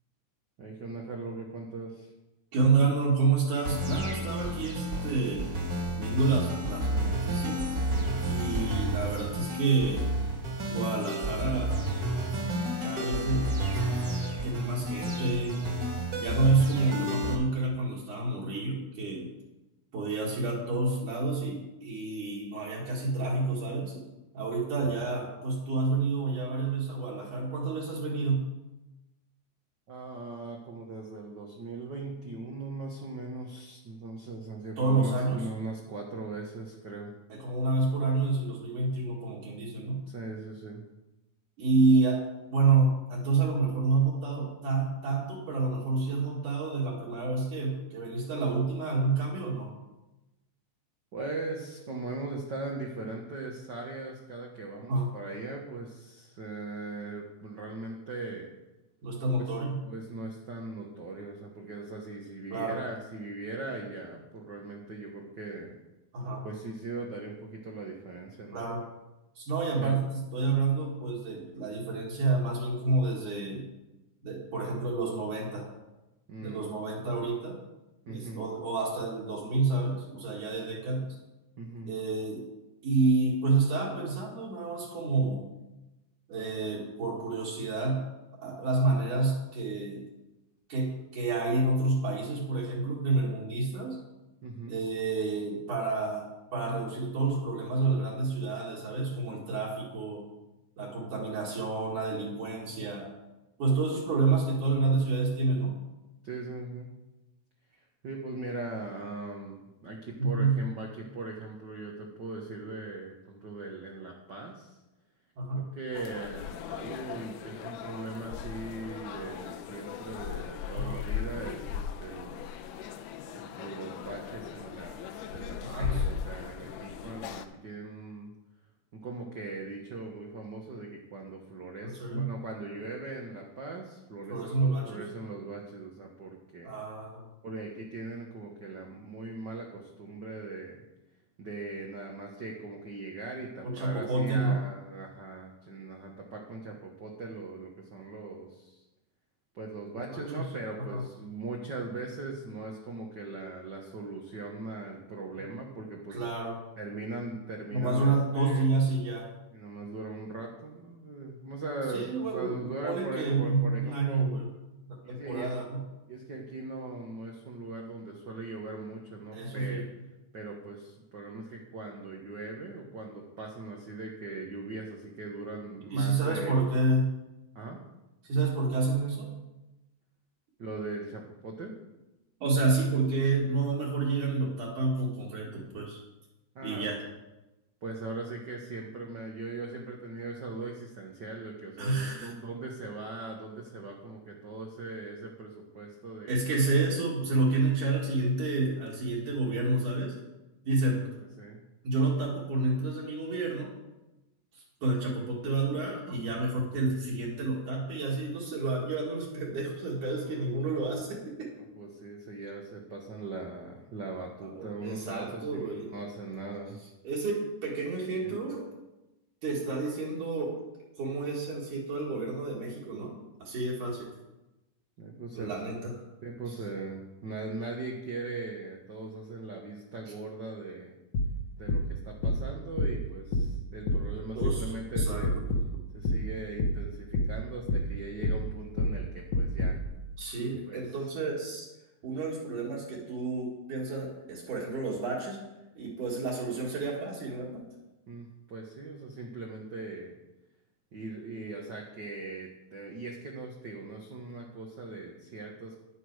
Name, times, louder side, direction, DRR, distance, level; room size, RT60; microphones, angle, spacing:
voice 1, 0.6-2.1 29.9-37.1 38.8-39.0 40.1-40.8 51.1-58.5 59.4-59.5 59.8-65.8 66.4-68.8 69.7-69.9 76.3-76.6 78.1-78.4 81.6-81.9 94.4-94.8 106.2-106.9 108.0-114.8 115.5-122.6 123.3-128.3 128.9-136.8 137.4-140.8 141.4-148.8 149.5-156.2 156.8-158.6 159.5-164.3 165.0-165.6 166.1-169.8 170.3-176.6 177.5-177.8 180.6-181.8 186.5-186.9 187.8-196.3 198.0-198.1 200.8-201.6 209.5-209.6 209.9-210.7 211.7-216.8 218.2-218.3 225.0-225.7 226.2-231.0 231.6-235.4 235.9-239.8 240.7-240.9 248.1-250.2 250.9-255.9, right 3 dB, 90° right, 1 dB, 0.9 m, -40 dB
voice 2, 2.5-5.5 6.0-7.8 8.2-10.2 10.7-11.9 12.8-13.8 14.4-15.6 16.1-19.3 19.9-24.1 24.3-28.5 34.8-35.5 37.3-40.0 41.6-42.2 42.5-49.7 54.9-55.1 59.0-59.8 62.5-62.8 66.1-66.4 68.5-68.8 69.4-73.6 74.2-75.7 76.4-77.6 78.1-81.2 81.9-82.4 82.8-85.4 86.3-88.1 88.4-90.0 90.7-94.0 94.7-96.3 96.5-100.3 100.8-103.1 103.6-105.8 110.2-110.6 115.4-115.7 120.7-121.0 125.6-126.0 131.8-132.3 134.3-135.0 136.6-137.2 143.6-144.6 150.1-150.4 150.9-151.0 156.1-156.6 157.7-159.3 161.9-164.5 164.9-165.8 169.3-169.8 175.9-177.2 178.2-179.3 182.4-186.0 186.6-187.0 191.8-192.3 196.3-200.1 200.6-201.1 201.8-203.7 204.5-211.5 214.4-215.9 217.0-218.7 219.4-220.6 221.0-223.1 223.4-224.1 225.3-225.9 234.4-235.2 240.2-241.7 242.0-245.4 245.8-247.6, right 3 dB, 65° right, -4 dB, 3.6 m, -29 dB
sound 1, 3.7-17.4, right 1 dB, 35° right, 1.7 m, -31 dB
sound 2, 115.9-127.5, left 8 dB, 80° left, 2.2 m, -37 dB
sound 3, 231.1-239.9, equal, 60° left, 1.4 m, -30 dB
10.5 x 10.0 x 4.8 m, 0.99 s
omnidirectional pair, 3.8 m